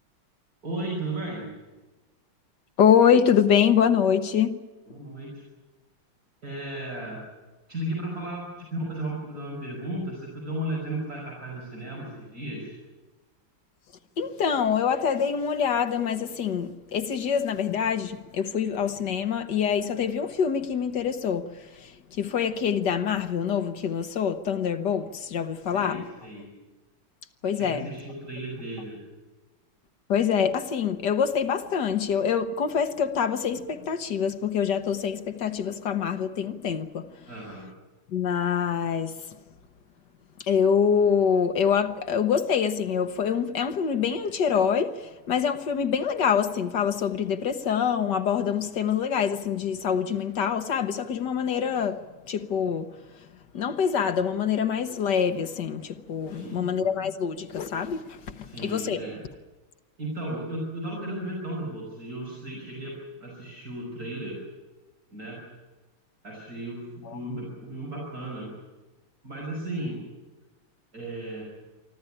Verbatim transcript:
Oi, tudo bem? Oi, tudo bem? Boa noite. Boa noite. É, te liguei para falar, te per- fazer uma, fazer uma pergunta. Se tu deu uma olhadinha no que vai cartaz no cinema esses dias? Então, eu até dei uma olhada, mas assim, esses dias, na verdade, eu fui ao cinema e aí só teve um filme que me interessou, que foi aquele da Marvel novo que lançou, Thunderbolts, já ouviu Sei, falar? sei. Pois Cheguei a é. assistir o trailer dele. Pois é, assim, eu gostei bastante. Eu, eu confesso que eu tava sem expectativas, porque eu já tô sem expectativas com a Marvel tem um tempo. Aham. Mas Eu, eu, eu gostei, assim, eu, foi um, é um filme bem anti-herói, mas é um filme bem legal, assim, fala sobre depressão, aborda uns temas legais, assim, de saúde mental, sabe? Só que de uma maneira, tipo, não pesada, uma maneira mais leve, assim, tipo, uma maneira mais lúdica, sabe? E Sim, você? sei. Então, eu, eu tava querendo ver Thunderbolts e eu sei- cheguei a assistir o trailer, né? Achei o filme, o filme bacana. Mas assim,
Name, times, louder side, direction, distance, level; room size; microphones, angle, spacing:
voice 1, 0.6-1.5 4.9-5.4 6.4-7.2 7.7-12.8 25.7-26.5 27.6-29.0 37.3-37.7 56.3-56.7 58.4-59.2 60.0-64.4 65.1-65.4 66.2-68.5 69.2-70.0 70.9-71.4, right 1 dB, 40° right, 6.1 m, -35 dB
voice 2, 2.8-4.6 14.2-26.0 27.4-27.9 30.1-37.3 38.1-39.4 40.4-52.9 53.2-53.3 53.5-59.0 67.0-67.2, left 7 dB, 55° left, 1.7 m, -25 dB
25.0 x 14.0 x 10.0 m
omnidirectional pair, 2.4 m